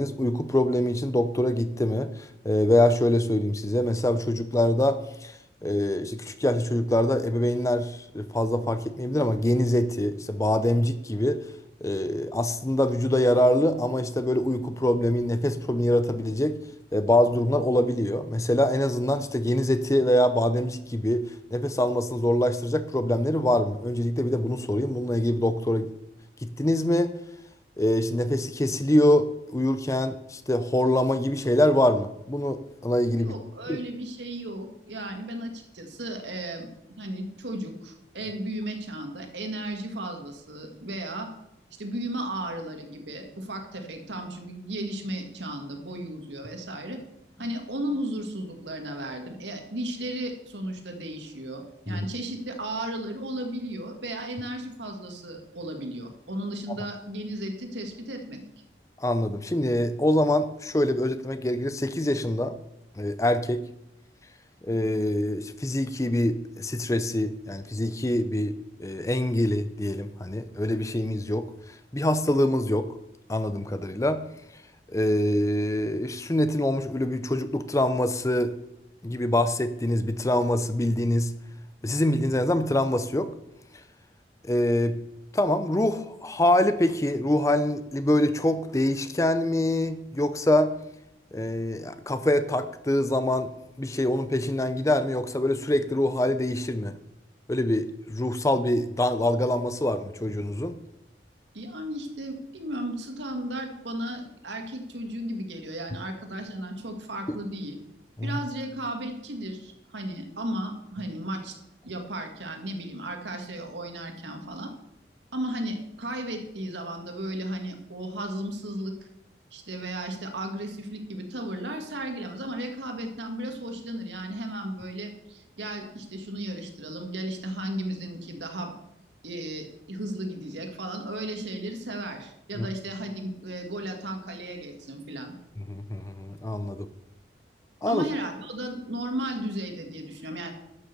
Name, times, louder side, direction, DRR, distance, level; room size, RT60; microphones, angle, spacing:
voice 1, 0.0-5.3 5.6-11.4 11.8-16.6 16.9-21.2 21.5-25.9 26.4-27.1 27.8-33.3 33.7-33.8 51.9-52.0 59.0-62.6 63.0-63.6 64.6-68.5 68.8-71.5 71.9-72.9 73.3-74.2 74.9-78.5 79.0-81.3 81.8-83.3 84.4-85.0 85.3-90.7 91.3-97.0 97.5-100.7 108.2-108.4 132.6-132.7 135.7-136.9 137.8-138.0, left 1 dB, 15° left, 11 dB, 0.6 m, -24 dB
voice 2, 33.2-36.7 37.0-41.3 41.8-47.0 47.4-58.4 101.5-107.8 108.2-111.5 111.8-114.7 115.3-118.9 119.5-128.7 129.2-135.4 137.9-140.5, right 1 dB, 90° right, 5 dB, 2.0 m, -35 dB
11.5 x 6.5 x 6.8 m, 0.83 s
head